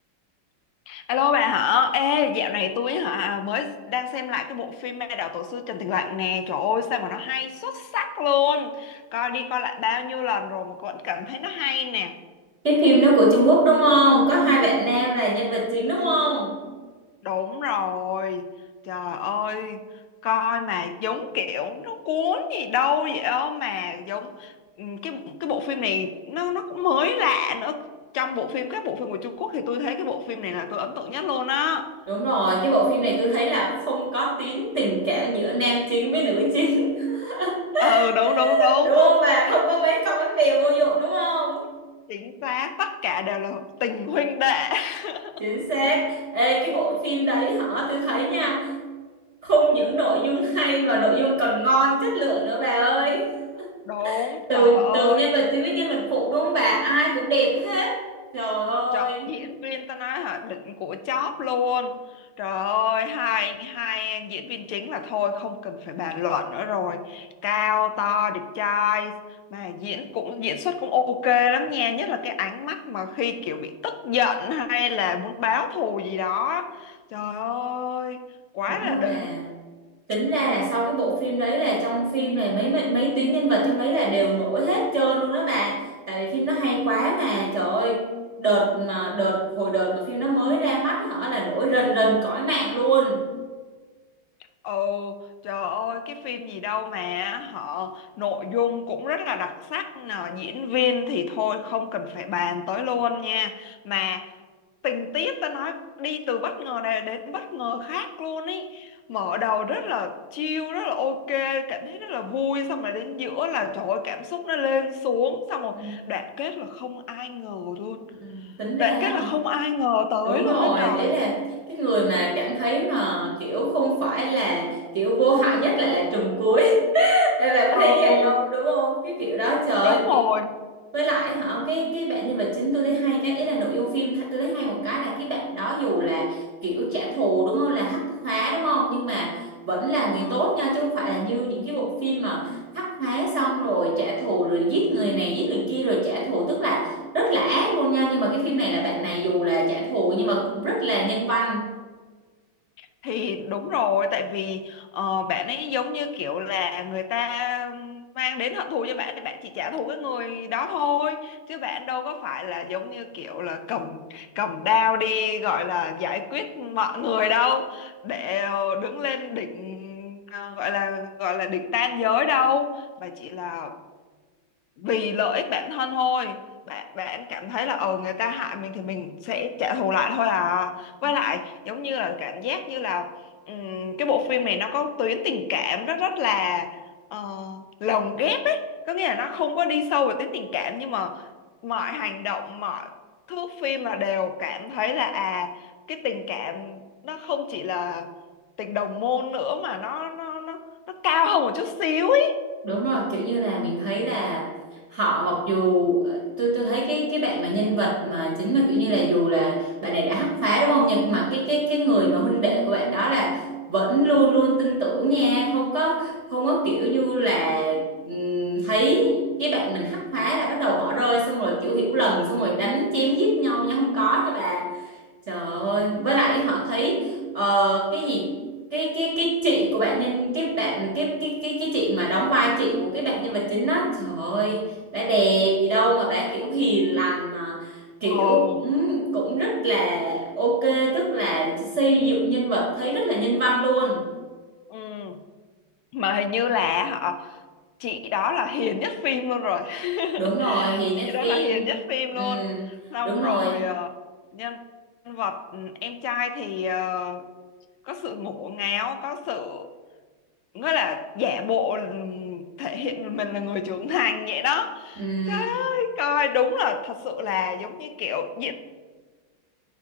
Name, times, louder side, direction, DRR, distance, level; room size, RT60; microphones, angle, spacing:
voice 1, 0.9-12.2 17.2-18.5 18.9-19.8 20.2-27.8 28.1-31.9 37.8-39.1 42.1-45.5 53.9-55.2 58.9-69.2 69.5-78.3 78.5-79.3 94.6-104.3 104.8-118.1 118.4-118.5 118.8-121.2 127.7-128.4 129.8-130.5 140.0-140.4 152.8-173.8 174.8-176.4 176.7-183.2 183.5-186.8 187.1-191.3 191.6-192.9 193.3-198.1 198.6-200.6 201.0-202.4 238.1-238.7 244.7-245.2 245.9-247.4 247.8-253.9 254.3-254.6 255.1-257.3 257.9-259.7 260.5-268.5, left 8 dB, 85° left, 9 dB, 1.5 m, -27 dB
voice 2, 12.6-16.6 32.1-41.7 45.4-48.7 49.4-53.3 53.5-53.7 54.0-58.0 58.3-59.4 78.8-79.4 80.1-85.8 86.1-88.0 88.4-93.2 115.8-115.9 118.2-119.3 120.3-121.3 121.7-130.2 130.9-151.7 202.7-204.5 204.9-213.4 213.7-224.8 225.3-228.3 228.7-244.0 250.2-251.6 252.2-252.7 253.0-253.6 265.0-265.5, right 2 dB, 50° right, -3 dB, 0.9 m, -23 dB
9.1 x 4.5 x 3.6 m, 1.4 s
omnidirectional pair, 2.4 m